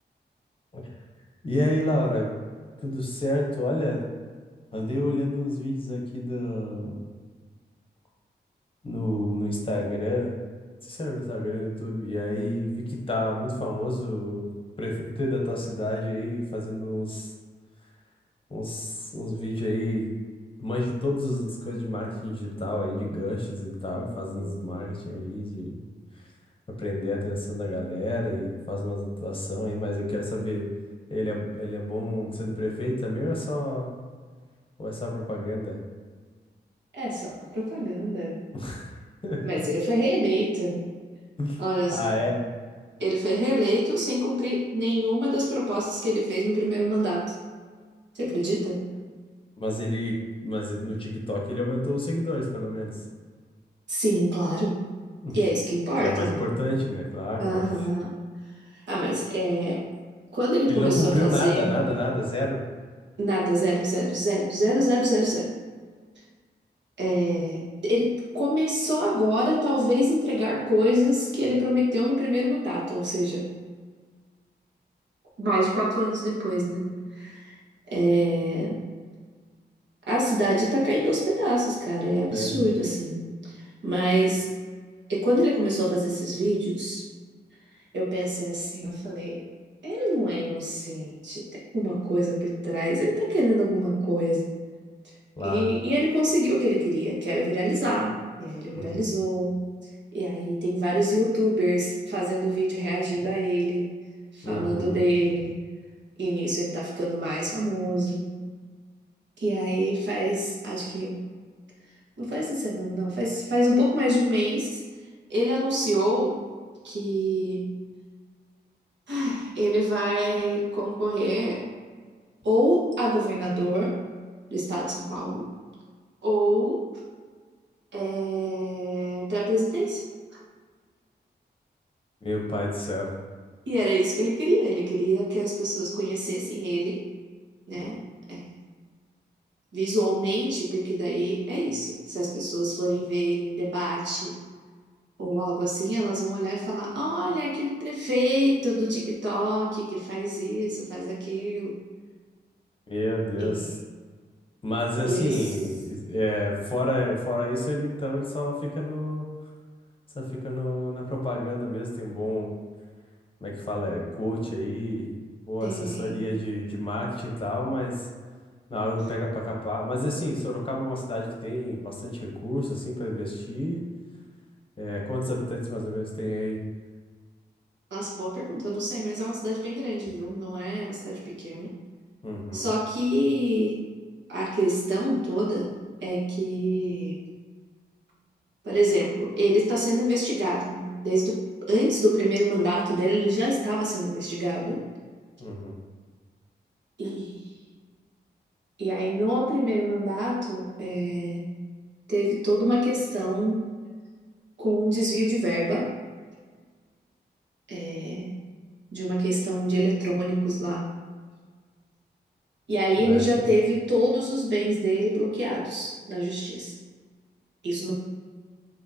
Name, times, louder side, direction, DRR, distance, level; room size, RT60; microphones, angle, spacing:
voice 1, 1.4-2.3 2.8-4.0 4.7-7.0 8.8-10.3 10.8-14.5 14.8-17.3 18.5-20.1 20.6-25.7 26.8-30.6 31.1-33.9 34.8-35.8 38.5-38.9 39.2-39.4 41.4-41.6 41.9-42.4 49.6-53.0 55.2-55.4 56.0-57.7 60.7-62.6 82.3-82.6 95.4-95.6 98.7-99.1 104.4-105.0 132.2-133.1 152.9-153.8 154.6-159.2 160.1-162.5 163.4-165.1 165.5-168.1 168.7-173.8 174.8-176.6 182.2-182.7 195.4-195.7 213.0-213.2, left 1 dB, 30° left, -1 dB, 0.8 m, -29 dB
voice 2, 24.4-24.9 36.9-38.4 39.4-40.8 41.6-42.0 43.0-47.3 48.1-48.9 53.9-54.8 55.3-56.4 57.4-58.1 58.7-59.8 60.3-61.7 63.2-65.5 67.0-73.5 75.4-77.6 77.9-78.8 80.1-84.5 85.1-87.0 87.9-89.4 89.8-91.5 91.7-94.5 95.4-99.6 100.1-103.9 104.3-105.6 106.2-108.3 109.4-111.2 112.2-114.8 115.3-116.4 116.8-117.7 119.1-121.6 122.4-123.9 124.5-125.5 126.2-126.8 127.9-130.0 133.7-137.0 137.7-138.0 138.3-138.4 139.7-144.4 145.2-151.8 153.4-153.7 155.0-155.5 165.6-166.2 177.9-181.7 182.5-183.8 184.3-185.7 186.0-187.2 188.6-191.4 191.7-194.8 197.0-197.4 198.8-201.5 202.1-203.6 204.6-205.9 207.7-208.4 208.9-210.9 212.7-216.7 217.6-217.9, equal, 85° right, -6 dB, 1.3 m, -26 dB
5.0 x 2.9 x 2.7 m, 1.5 s
wide cardioid pair, 140°, 18 cm